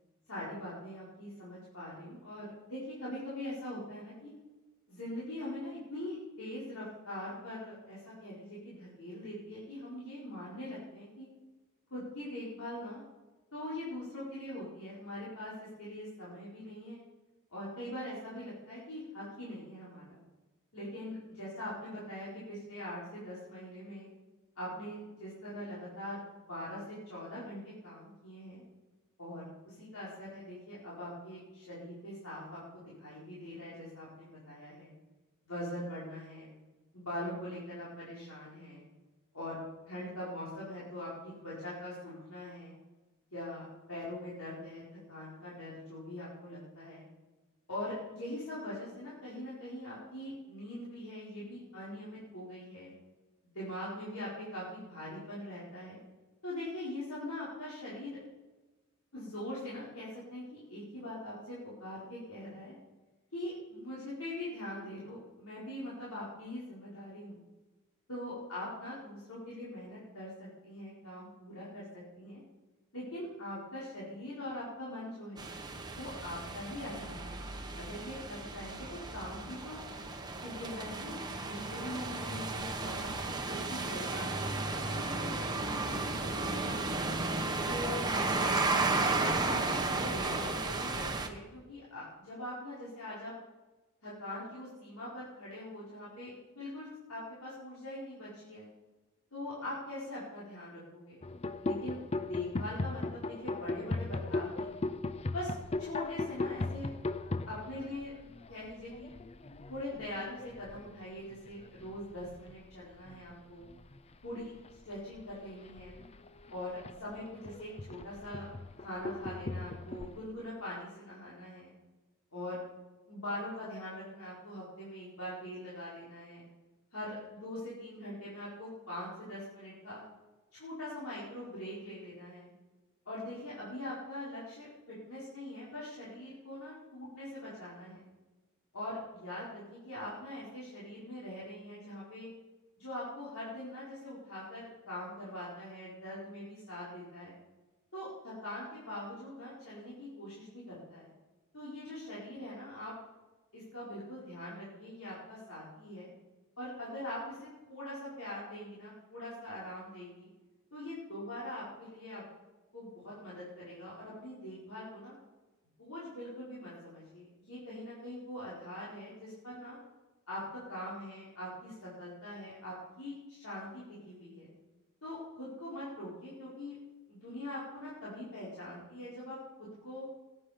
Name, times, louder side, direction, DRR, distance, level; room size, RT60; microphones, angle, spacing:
voice 1, 0.3-4.3 4.9-11.3 11.9-13.0 13.5-15.5 15.8-17.0 17.5-20.2 20.7-24.1 24.6-26.2 26.5-28.6 29.2-34.9 35.5-36.5 36.9-38.8 39.3-39.6 39.9-42.7 43.3-43.6 43.9-44.8 45.1-47.0 47.7-52.9 53.5-56.0 56.4-58.1 59.1-62.7 63.3-67.4 68.1-72.4 72.9-75.5 75.9-77.3 77.8-79.8 80.4-86.9 87.7-89.6 90.0-93.3 94.0-98.7 99.3-101.2 101.6-104.8 105.3-105.5 105.8-106.9 107.5-108.1 108.5-109.1 109.7-113.7 114.2-116.0 116.5-118.5 118.8-121.7 122.3-122.6 123.1-126.5 126.9-130.0 130.5-132.5 133.0-138.0 138.7-142.3 142.8-147.3 147.9-151.1 151.5-152.9 153.5-156.1 156.6-160.3 160.7-162.2 162.7-165.1 165.8-169.8 170.3-174.5 175.0-176.8 177.1-180.0, left 1 dB, 75° left, -8 dB, 4.8 m, -42 dB
sound 1, 75.4-91.3, right 3 dB, 20° right, 1.2 m, -34 dB
sound 2, 101.2-112.6 112.9-113.3 113.6-120.2, left 2 dB, 30° left, 0.5 m, -38 dB
19.5 x 9.8 x 5.1 m, 1.2 s
head